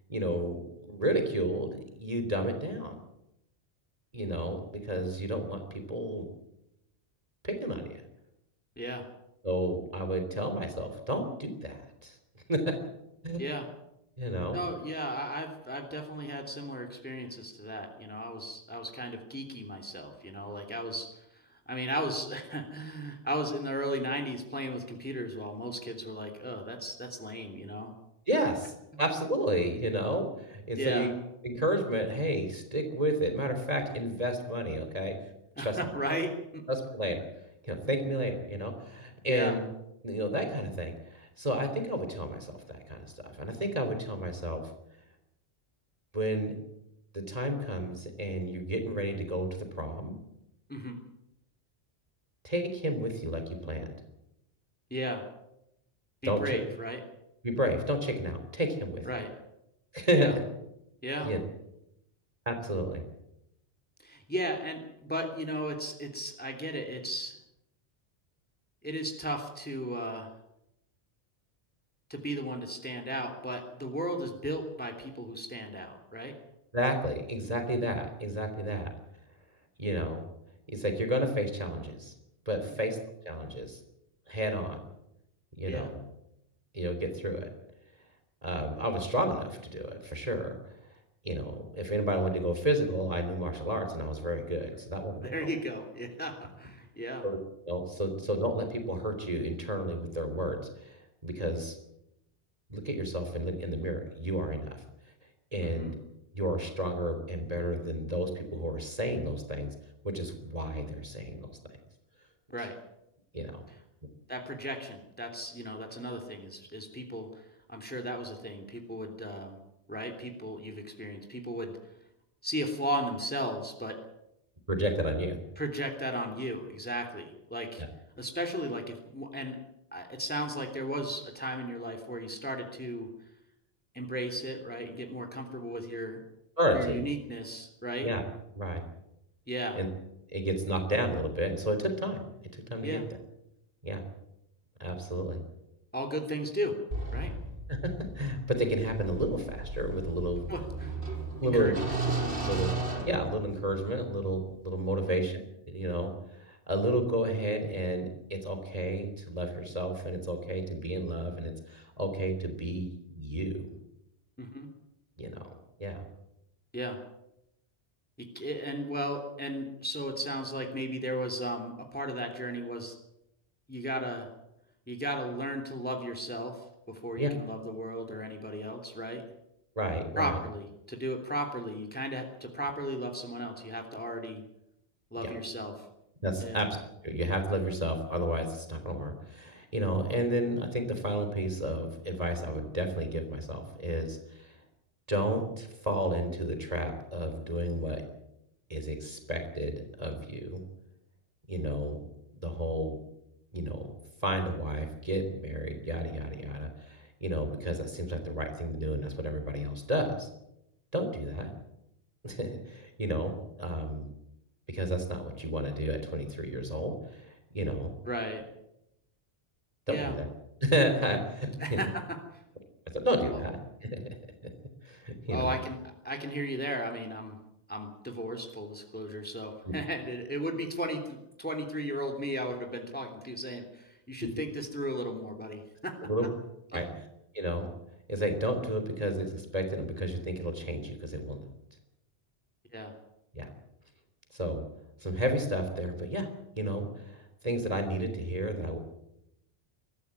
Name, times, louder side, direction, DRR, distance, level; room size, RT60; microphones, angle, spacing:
voice 1, 0.1-3.0 4.1-6.3 7.4-8.0 9.4-12.2 12.5-12.6 13.2-13.4 14.2-14.6 28.3-31.1 31.4-35.1 35.6-35.8 36.7-37.3 37.6-39.6 40.0-43.0 43.2-44.6 46.1-46.6 47.1-50.1 52.4-53.8 56.2-56.6 57.4-59.1 59.9-60.4 61.2-61.4 62.5-63.0 76.7-78.9 79.8-80.2 80.7-82.1 82.5-83.0 83.3-83.8 84.3-84.8 85.6-86.0 86.7-87.5 88.4-90.6 91.2-95.5 97.2-97.4 97.7-101.8 102.7-104.7 105.5-106.0 106.3-109.7 110.1-111.6 113.3-113.5 124.7-125.4 136.6-137.0 138.0-138.2 138.5-138.8 139.8-139.9 140.3-142.2 142.5-143.0 143.8-144.0 144.8-145.4 147.7-150.4 151.4-151.7 152.4-155.4 155.7-156.1 156.4-163.8 165.2-165.4 165.8-166.0 177.2-177.3 179.8-180.4 185.2-185.3 186.2-186.7 187.0-194.6 195.1-198.0 198.7-200.6 201.5-202.0 202.4-203.0 203.5-203.9 204.2-210.3 210.9-211.5 212.2-214.1 214.7-217.9 219.9-220.3 220.6-221.8 222.9-223.6 223.8-224.0 224.4-224.5 224.8-225.6 229.6-229.7 234.2-234.3 236.0-236.2 236.7-236.8 237.3-237.7 238.1-241.5 243.3-243.5 244.3-244.6 245.0-246.3 246.6-248.8, right 1 dB, 35° right, 6 dB, 3.5 m, -32 dB
voice 2, 14.5-27.9 30.8-31.1 35.6-36.6 39.3-39.5 50.7-51.0 54.9-55.2 56.2-57.0 59.0-59.3 60.1-60.3 61.0-61.3 64.0-67.4 68.8-70.3 72.1-76.3 85.7-85.9 95.2-97.2 105.6-105.9 112.5-112.7 114.3-117.4 117.7-119.6 119.9-121.8 122.4-124.0 125.6-127.8 128.2-129.6 129.9-133.1 133.9-136.2 136.7-138.1 139.5-139.8 142.8-143.0 145.9-146.7 147.1-147.3 150.5-151.0 151.4-151.7 155.1-155.2 164.4-164.7 166.7-167.0 168.3-172.9 173.7-174.3 174.9-179.2 180.2-184.4 185.1-185.9 186.4-186.6 218.0-218.4 219.9-220.1 221.6-221.9 222.3-222.4 223.3-223.4 225.3-225.8 226.0-227.4 227.7-235.9 236.7-236.9 242.7-242.9, equal, 10° left, 4 dB, 3.2 m, -35 dB
thin metal sliding door open sqeaking heavy, 146.9-153.8, right 2 dB, 70° right, 5.4 m, -35 dB
23.0 x 14.5 x 9.7 m, 0.81 s
omnidirectional pair, 1.1 m